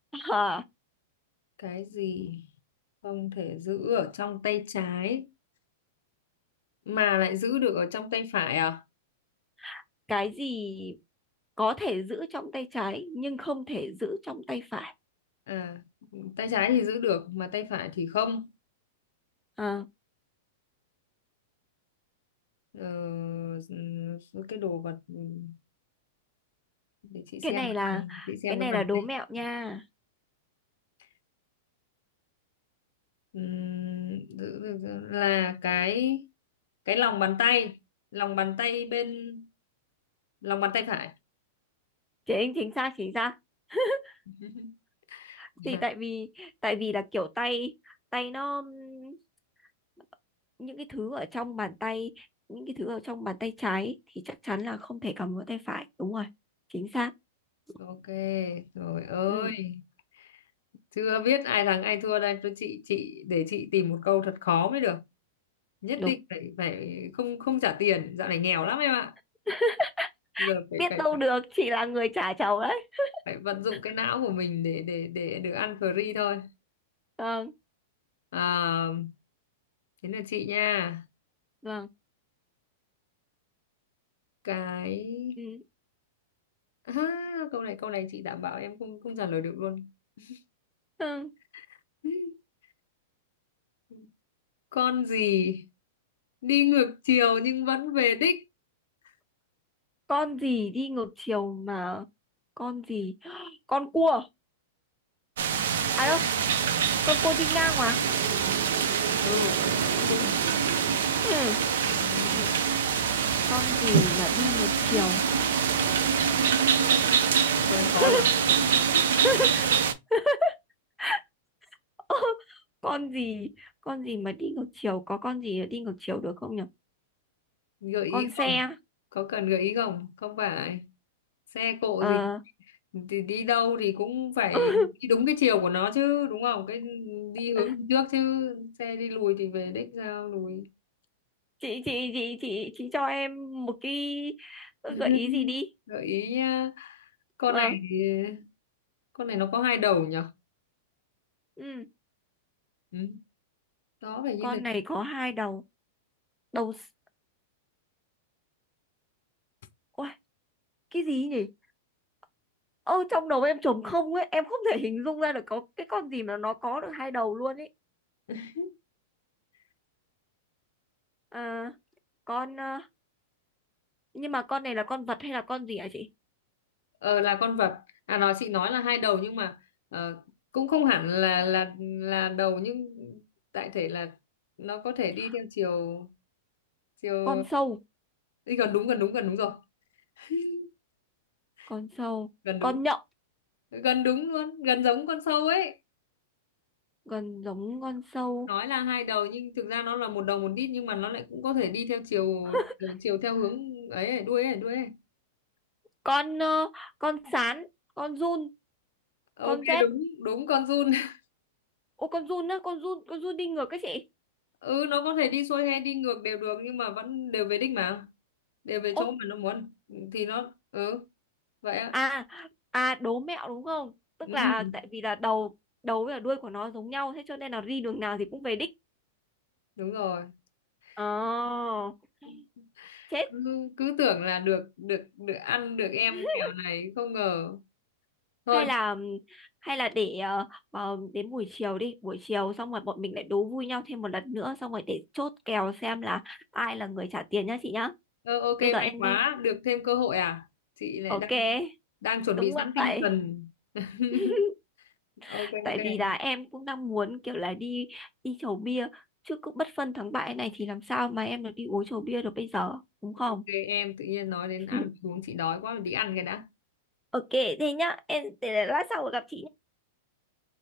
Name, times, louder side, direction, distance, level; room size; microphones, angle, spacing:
voice 1, 0.1-0.6 9.6-9.8 10.1-11.0 11.6-14.9 19.6-19.9 27.4-29.8 42.3-43.4 43.7-44.2 45.4-49.2 50.6-54.0 54.3-56.3 56.7-57.1 59.3-59.5 66.0-66.1 69.5-70.1 70.3-70.5 70.8-73.1 77.2-77.5 81.6-81.9 85.4-85.6 91.0-91.3 100.1-102.1 102.6-104.3 106.0-106.2 107.1-108.0 111.2-111.6 112.2-112.6 113.5-115.2 117.9-118.3 119.1-119.7 120.1-120.6 121.0-121.2 122.1-126.7 128.1-128.7 132.0-132.4 134.5-134.9 137.6-137.7 141.6-145.7 147.5-147.8 151.6-151.9 154.4-155.6 156.5-156.9 160.0-160.2 160.9-161.5 162.9-167.7 171.3-171.7 172.3-172.9 174.1-176.1 187.3-187.8 191.7-192.3 192.6-193.0 197.1-198.5 202.5-202.9 206.0-207.7 208.0-208.5 209.4-209.8 212.0-214.0 219.0-219.1 221.9-222.5 222.7-223.9 224.2-224.6 224.9-225.5 225.8-228.7 231.0-231.9 232.2-232.4 233.1-233.3 236.1-236.5 238.5-247.9 248.6-249.2 251.1-251.7 252.4-253.1 254.1-254.5 255.2-263.4 264.7-264.9 267.1-269.5, left 2 dB, ahead, 0.3 m, -31 dB
voice 2, 1.6-2.5 3.0-5.3 6.9-8.8 15.5-15.8 16.1-18.5 22.7-25.5 27.0-28.9 33.3-36.2 36.9-37.8 38.1-39.5 40.4-41.1 44.4-44.7 45.1-45.8 57.8-59.8 61.0-65.0 65.8-69.1 70.4-71.0 73.3-76.5 78.3-79.1 80.0-81.0 84.4-85.4 86.9-89.9 90.2-90.4 91.5-91.7 92.0-92.3 93.9-94.1 94.7-95.6 96.4-98.4 105.8-106.5 109.2-109.6 110.0-110.4 111.9-112.5 114.9-115.1 117.7-118.3 118.7-119.1 127.8-128.6 129.1-130.9 131.5-132.2 132.9-140.7 144.9-145.5 145.9-147.0 147.4-148.5 149.2-150.3 152.9-153.2 154.0-154.7 168.3-168.7 177.0-177.8 178.1-179.6 179.9-180.2 180.5-183.2 183.5-184.1 184.6-186.1 187.0-187.4 188.5-189.6 190.2-190.7 191.6-191.7 192.4-192.8 193.7-195.7 198.5-204.9 209.4-211.2 214.6-218.1 218.6-221.0 221.6-221.9 224.2-224.7 229.8-230.3 232.3-237.6 238.5-238.7 248.3-250.4 250.8-251.6 252.0-253.5 253.7-254.4 255.3-256.1 263.5-266.4, left 10 dB, 70° left, 0.6 m, -29 dB
sound 1, 105.4-119.9, right 7 dB, 80° right, 0.6 m, -25 dB
3.3 x 2.2 x 4.3 m
supercardioid pair, 150°, 0 cm